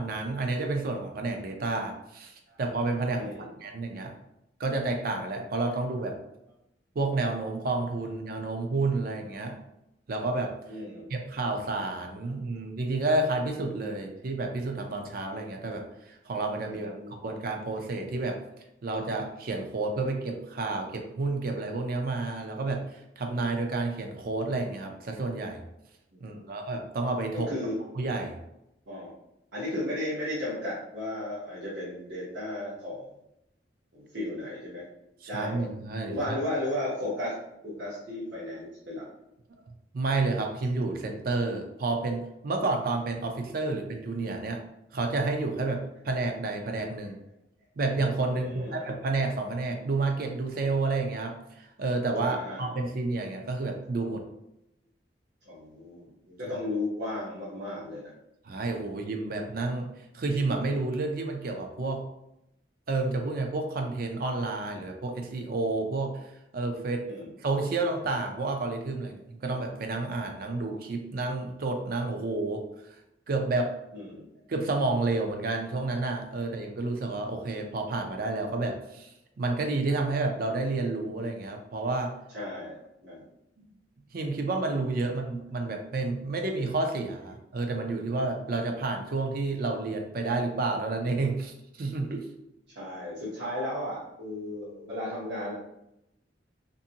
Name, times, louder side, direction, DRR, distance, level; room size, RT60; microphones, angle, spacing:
voice 1, 0.0-2.3 2.6-3.3 3.6-4.1 4.6-6.2 7.0-9.6 10.1-10.5 11.1-18.4 18.8-25.6 26.2-27.5 27.9-28.4 35.2-36.4 39.9-44.6 44.9-47.2 47.8-54.2 58.4-62.0 62.9-67.0 67.4-72.7 73.3-73.7 74.5-79.1 79.4-82.1 83.6-83.7 84.1-92.3, right 3 dB, 55° right, 3 dB, 0.5 m, -30 dB
voice 2, 3.2-3.6 10.7-11.1 16.7-17.2 26.1-26.6 27.3-27.8 28.9-29.1 29.5-33.1 33.9-34.8 35.3-35.7 36.0-37.4 37.6-39.0 48.3-48.8 52.2-52.7 55.4-58.1 58.9-59.0 67.1-67.3 73.9-74.3 82.3-82.8 83.0-83.2 85.0-85.1 92.8-95.5, left 1 dB, 70° right, -9 dB, 0.9 m, -35 dB
2.6 x 2.5 x 2.7 m, 0.84 s
head